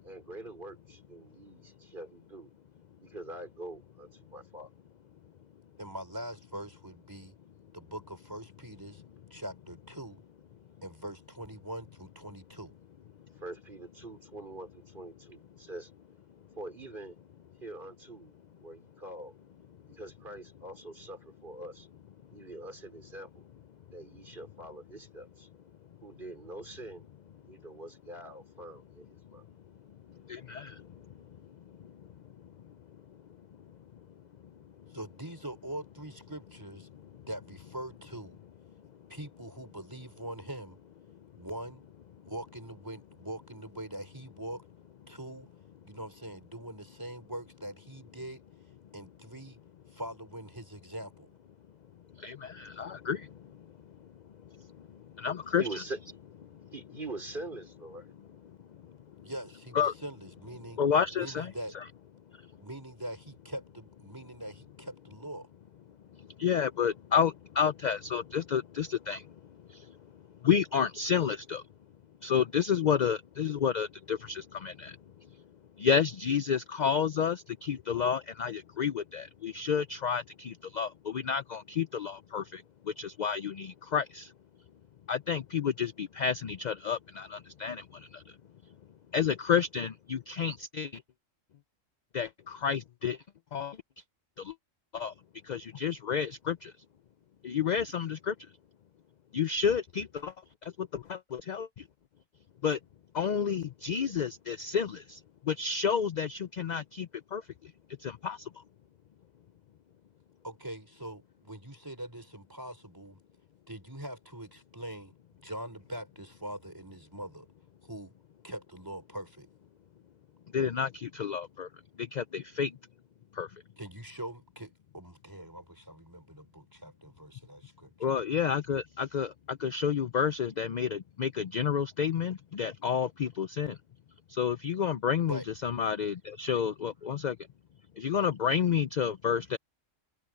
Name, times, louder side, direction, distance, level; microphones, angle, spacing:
voice 1, 0.0-2.5 3.0-4.7 13.4-15.9 16.6-17.2 17.6-18.3 18.6-19.3 19.9-21.9 22.3-23.4 23.9-25.5 26.0-27.1 27.4-29.4 55.6-56.0 56.7-58.1, right 2 dB, 40° right, 4.5 m, -44 dB
voice 2, 5.8-7.3 7.7-9.0 9.3-10.2 10.8-12.7 34.9-36.9 37.2-38.4 39.1-40.8 41.4-41.8 42.3-44.6 45.1-45.5 45.8-48.4 48.9-49.6 49.9-51.3 59.2-60.8 61.2-61.7 62.6-65.5 110.4-113.2 113.7-115.1 115.4-117.5 117.8-118.1 118.4-119.5 123.8-128.2 135.3-135.4, right 1 dB, 15° right, 4.6 m, -42 dB
voice 3, 30.1-31.0 31.4-32.1 52.2-54.1 54.5-55.8 56.5-56.7 58.8-59.3 59.7-59.9 60.8-61.9 62.3-62.5 66.2-69.3 69.7-70.0 70.4-71.6 72.2-75.0 75.8-84.3 85.1-88.4 89.1-91.0 92.1-93.2 93.5-93.8 94.4-94.5 94.9-95.1 95.4-96.7 97.4-98.3 99.3-100.3 100.6-101.9 102.6-102.8 103.1-107.7 108.0-108.6 120.5-121.7 122.0-122.8 123.3-123.6 128.0-133.8 134.3-137.4 138.0-139.6, left 7 dB, 60° left, 0.4 m, -31 dB
omnidirectional pair, 1.3 m